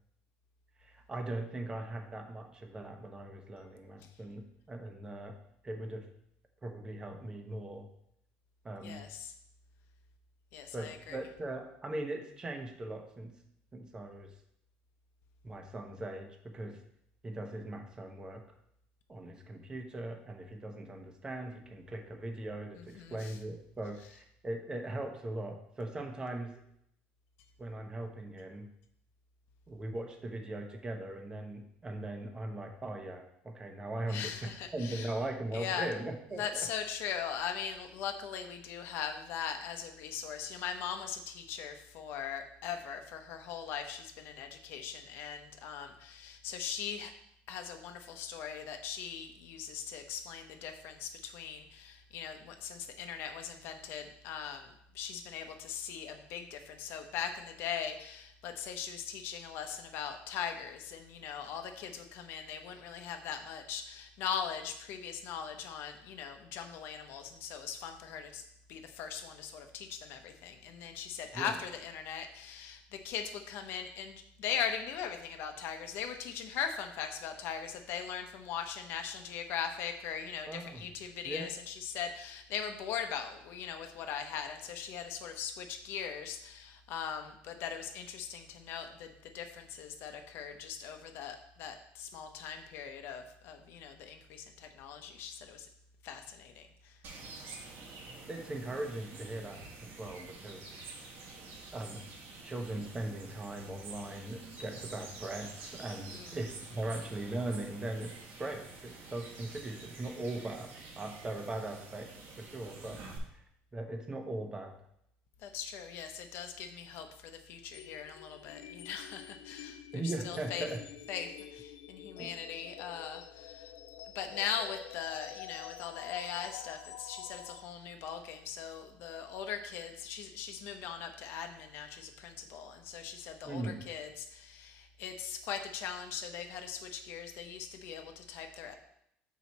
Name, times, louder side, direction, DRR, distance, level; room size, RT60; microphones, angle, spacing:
voice 1, 0.8-5.3 5.6-6.0 6.6-7.9 8.6-9.0 10.7-13.3 13.7-14.3 15.4-16.8 17.2-18.4 19.1-26.5 27.6-28.7 29.7-36.7 71.3-71.6 80.5-80.8 81.2-81.5 98.3-100.6 101.7-102.0 102.4-113.0 113.3-113.4 113.7-114.7 119.9-120.8 122.2-122.3 133.4-133.8, right 1 dB, 20° right, 4 dB, 0.9 m, -40 dB
voice 2, 8.8-9.3 10.5-11.2 22.7-23.4 34.1-35.2 35.5-35.9 36.3-47.1 47.5-68.4 68.7-95.7 96.0-97.0 106.1-106.4 115.4-120.7 121.1-123.7 124.0-138.8, left 8 dB, 70° left, 6 dB, 0.8 m, -40 dB
sound 1, 97.0-113.2, right 3 dB, 65° right, 1.4 m, -49 dB
sound 2, 117.7-127.6, left 11 dB, 85° left, 0.4 m, -48 dB
6.0 x 4.7 x 4.2 m, 0.74 s
cardioid pair, 110°, 4 cm